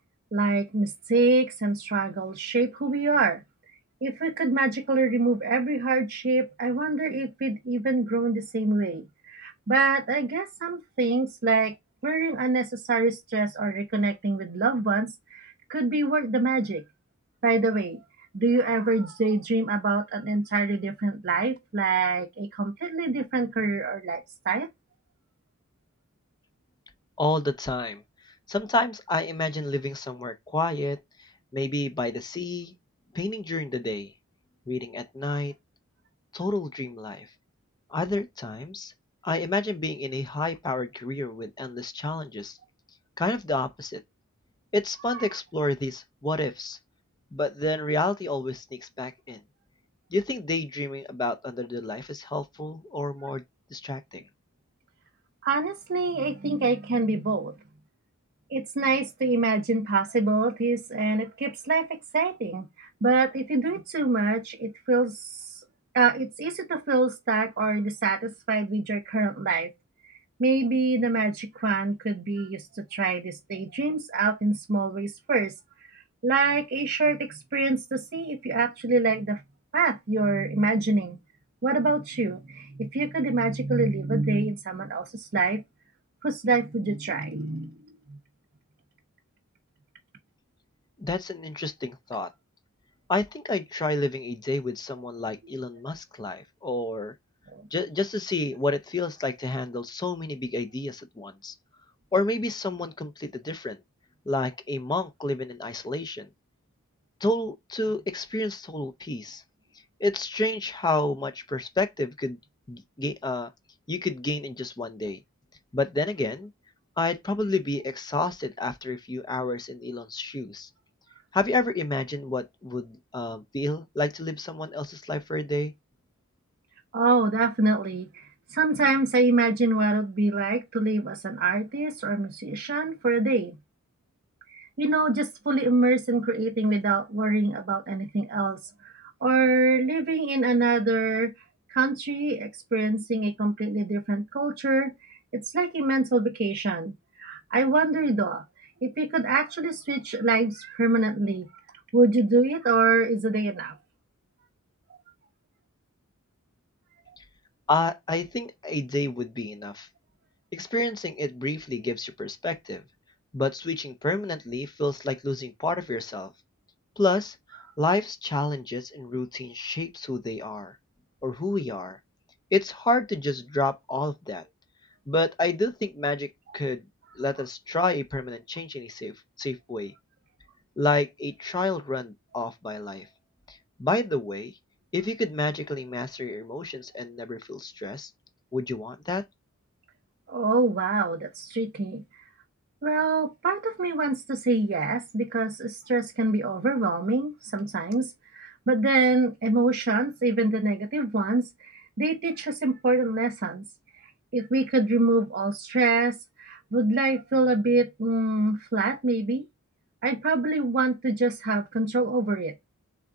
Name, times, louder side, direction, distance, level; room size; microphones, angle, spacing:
voice 1, 0.3-3.4 4.0-11.7 12.0-16.8 17.4-18.0 18.3-24.7 35.2-35.4 45.1-45.2 55.4-57.5 58.5-65.6 65.9-69.7 70.4-75.5 76.2-79.4 79.7-81.2 81.6-85.6 86.2-87.7 97.5-97.6 126.9-128.2 128.5-133.6 134.5-138.6 139.2-141.3 141.7-146.9 147.2-148.4 148.8-151.5 151.9-153.7 190.3-192.0 192.8-203.6 204.3-209.4 210.0-212.5, right 3 dB, 45° right, 0.6 m, -25 dB
voice 2, 27.2-32.7 33.1-34.1 34.7-35.5 36.3-37.3 37.9-38.9 39.2-42.6 43.2-44.0 44.7-46.8 47.3-49.4 50.1-53.4 53.7-54.2 91.0-92.3 93.1-97.1 97.7-101.5 102.1-103.8 104.3-106.3 107.2-109.4 110.0-112.4 112.7-113.5 113.9-115.2 115.7-116.5 117.0-120.7 121.3-125.7 157.2-157.3 157.7-159.9 160.5-162.8 163.3-166.3 167.0-167.4 167.8-170.8 171.2-172.0 172.5-174.4 175.1-176.3 176.5-176.9 177.1-179.9 180.8-183.1 183.5-184.5 184.9-188.1 188.5-189.2, left 2 dB, 20° left, 0.5 m, -29 dB
3.8 x 3.4 x 3.6 m
head